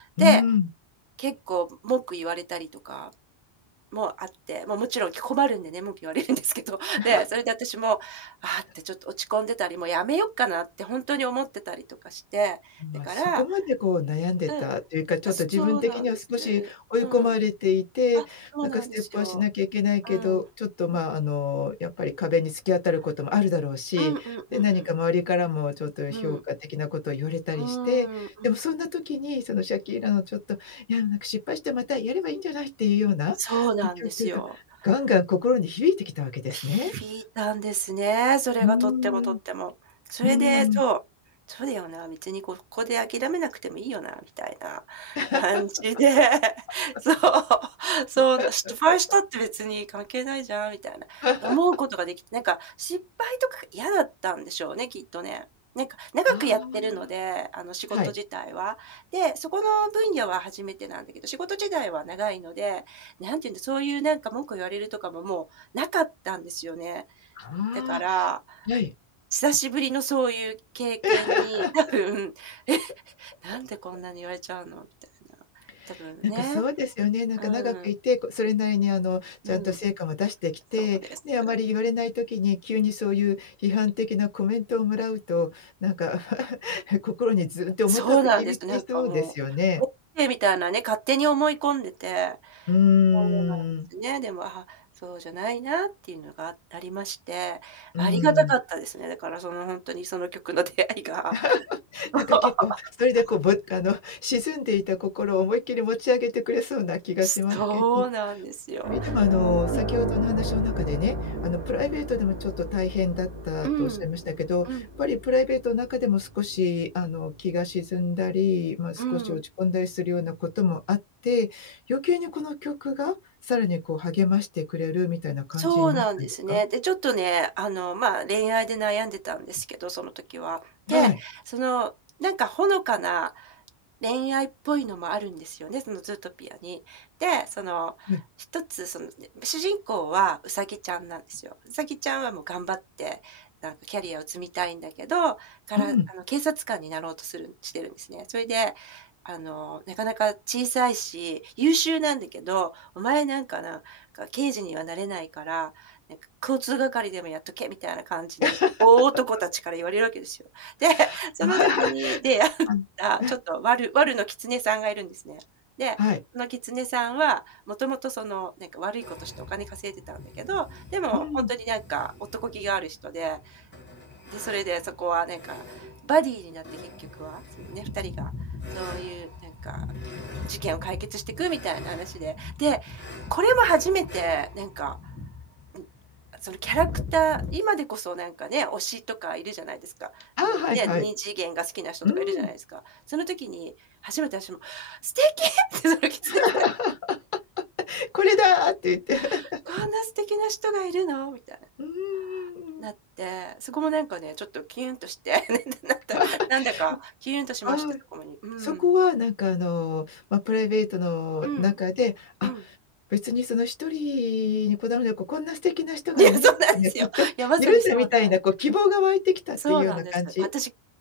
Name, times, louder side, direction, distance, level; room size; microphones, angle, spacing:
voice 1, 0.2-0.7 7.0-7.2 12.8-33.7 34.0-36.9 38.6-39.4 40.2-40.8 45.2-45.6 48.4-48.5 48.9-49.0 51.2-51.6 56.3-57.1 57.9-58.1 67.4-68.3 68.7-68.9 71.0-71.7 75.8-89.8 92.7-93.9 97.9-98.5 101.3-102.7 103.0-108.0 108.9-123.1 123.5-126.6 130.9-131.2 138.1-138.2 145.8-146.1 158.4-158.8 160.9-162.2 162.7-162.8 163.2-163.3 166.0-166.2 171.1-171.5 190.4-191.0 192.0-192.5 196.2-197.2 197.9-199.6 201.8-202.8 206.1-206.8 207.6-208.0 208.6-212.8 213.1-216.9 217.2-220.5, left 6 dB, 55° left, 0.6 m, -25 dB
voice 2, 1.2-3.1 3.9-13.4 14.5-14.7 15.3-16.1 16.4-16.7 17.0-17.3 18.1-18.2 18.5-19.4 20.0-20.4 24.0-24.8 26.1-26.4 27.5-28.5 33.4-34.5 36.5-39.2 39.5-39.7 40.1-41.0 41.5-55.4 55.8-67.0 67.9-68.6 69.3-72.9 73.2-74.8 75.9-76.6 77.4-77.9 79.4-79.8 81.1-81.2 87.9-89.3 90.2-92.7 93.1-93.6 93.9-101.5 102.1-102.7 107.2-109.1 109.7-109.9 113.6-114.1 114.6-114.9 119.0-119.4 125.6-130.6 130.9-131.9 132.2-133.5 134.0-138.1 138.5-141.4 141.7-156.0 156.4-162.7 163.0-165.4 165.8-166.0 166.3-172.1 172.4-173.6 174.3-176.6 177.0-177.4 177.7-178.3 178.7-179.8 180.4-183.1 183.3-185.0 185.7-185.8 186.4-189.8 190.1-192.1 192.3-192.8 193.1-193.7 194.0-196.4 199.2-199.4 199.7-201.6 202.3-202.4 202.8-202.9 203.2-207.8 208.1-208.8 211.4-211.7 212.4-212.6 216.1-218.3 219.6-220.1 220.4-220.7, right 6 dB, 80° right, 1.0 m, -27 dB
sound 1, 108.8-117.8 118.1-118.3 120.4-120.5, right 2 dB, 25° right, 1.1 m, -32 dB
sound 2, 169.0-187.6, left 4 dB, 15° left, 0.6 m, -39 dB
2.7 x 2.5 x 2.4 m
omnidirectional pair, 1.1 m